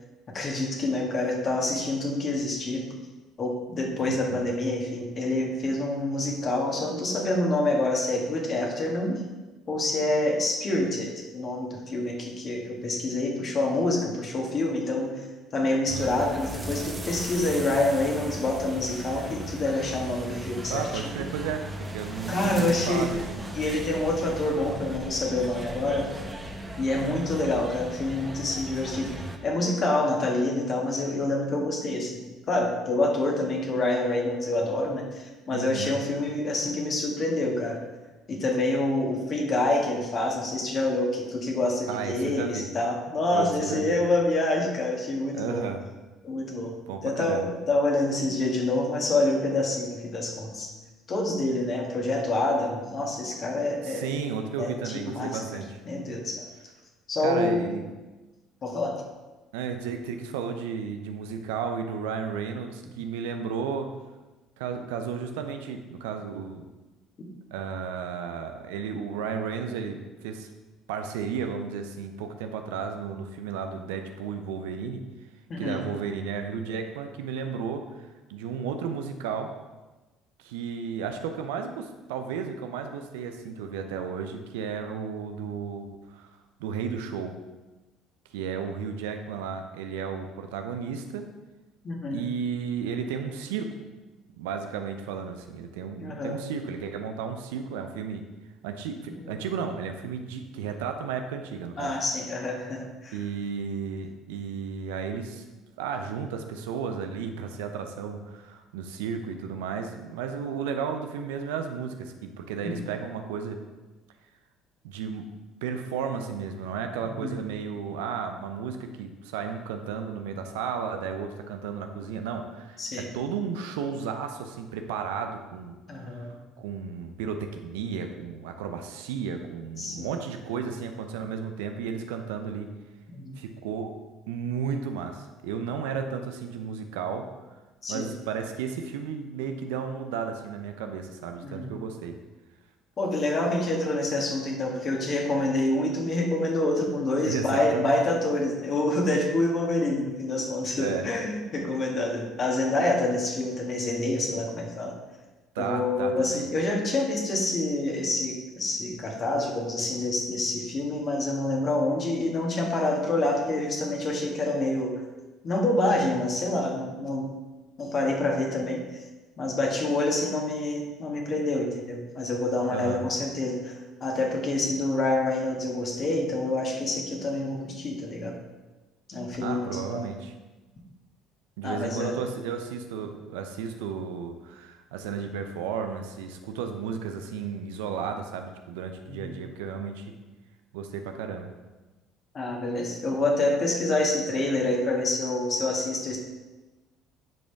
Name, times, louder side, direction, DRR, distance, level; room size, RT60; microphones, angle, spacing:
voice 1, 0.3-2.9 3.4-9.2 9.7-15.2 15.5-21.2 22.3-23.1 23.5-26.1 26.8-29.1 29.4-37.8 38.3-45.6 46.2-46.7 47.0-50.7 51.1-54.1 54.6-55.6 55.9-56.4 57.1-57.7 58.6-59.0 75.5-75.8 91.8-92.3 96.0-96.5 99.1-99.5 101.8-103.2 112.6-112.9 117.1-117.4 122.8-123.1 125.9-126.3 129.8-130.1 133.1-133.3 137.8-138.1 141.4-141.7 143.0-154.9 155.6-164.9 165.4-167.3 167.8-168.8 169.4-178.4 179.1-180.0 181.6-182.2 189.1-189.4 192.3-196.2, left 2 dB, 45° left, -1 dB, 2.1 m, -27 dB
voice 2, 4.1-4.4 20.7-21.7 21.9-23.4 35.5-35.9 41.9-42.7 43.3-44.0 45.3-45.8 46.9-47.5 53.8-55.8 57.2-57.9 59.5-63.9 64.6-66.7 67.5-70.5 70.9-75.0 75.6-79.5 80.4-86.3 86.6-87.4 88.3-91.3 92.1-93.9 94.4-98.2 98.6-101.9 103.1-105.4 105.8-113.6 114.8-115.4 115.6-132.7 133.4-133.9 134.3-137.3 137.9-142.2 147.2-148.0 150.8-151.0 155.5-156.5 172.7-173.0 179.4-180.3 181.6-190.1 190.7-191.5, right 6 dB, 75° right, 6 dB, 0.6 m, -33 dB
sound 1, 15.9-29.4, right 1 dB, 20° right, 1.1 m, -37 dB
10.5 x 5.1 x 3.5 m, 1.2 s
hypercardioid pair, 55°, 0 cm